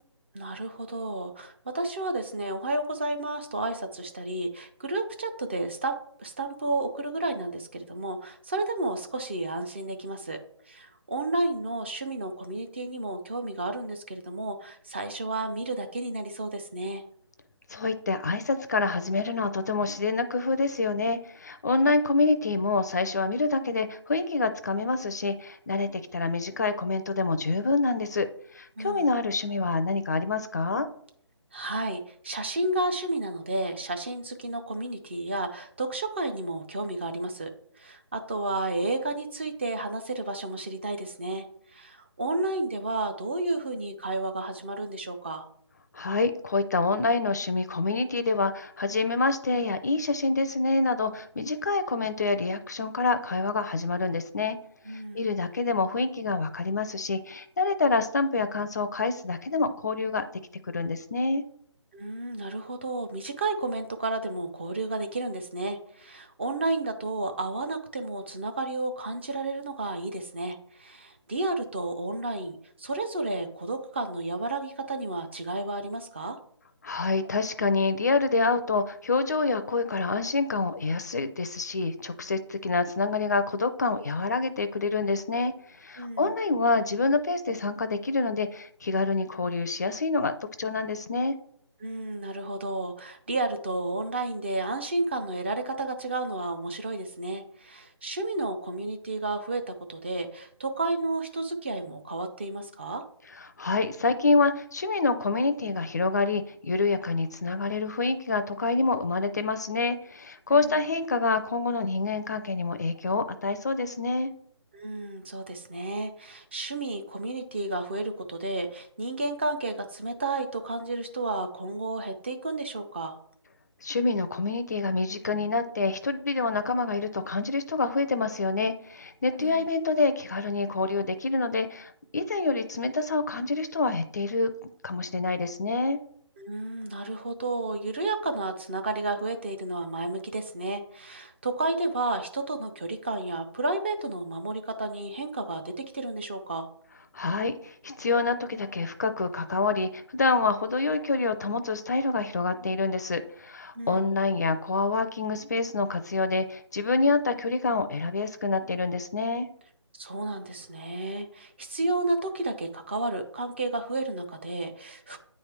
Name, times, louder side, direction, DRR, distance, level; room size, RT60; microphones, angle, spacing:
voice 1, 0.3-10.4 10.7-17.0 28.8-29.1 31.5-37.5 37.8-41.5 41.7-45.5 54.9-55.3 61.9-76.4 86.0-86.3 91.8-103.0 110.5-110.8 114.7-123.2 129.4-129.6 136.4-146.7 153.7-154.2 160.0-165.2, right 2 dB, 25° right, 7 dB, 0.4 m, -32 dB
voice 2, 17.7-28.3 28.5-30.9 45.9-54.6 54.9-60.3 60.6-61.4 76.8-85.5 85.8-90.3 90.6-91.4 103.6-114.3 123.8-134.5 134.8-136.0 147.1-159.5, left 3 dB, 35° left, 10 dB, 0.4 m, -27 dB
9.1 x 3.2 x 3.3 m, 0.65 s
figure-of-eight pair, 160°, 16 cm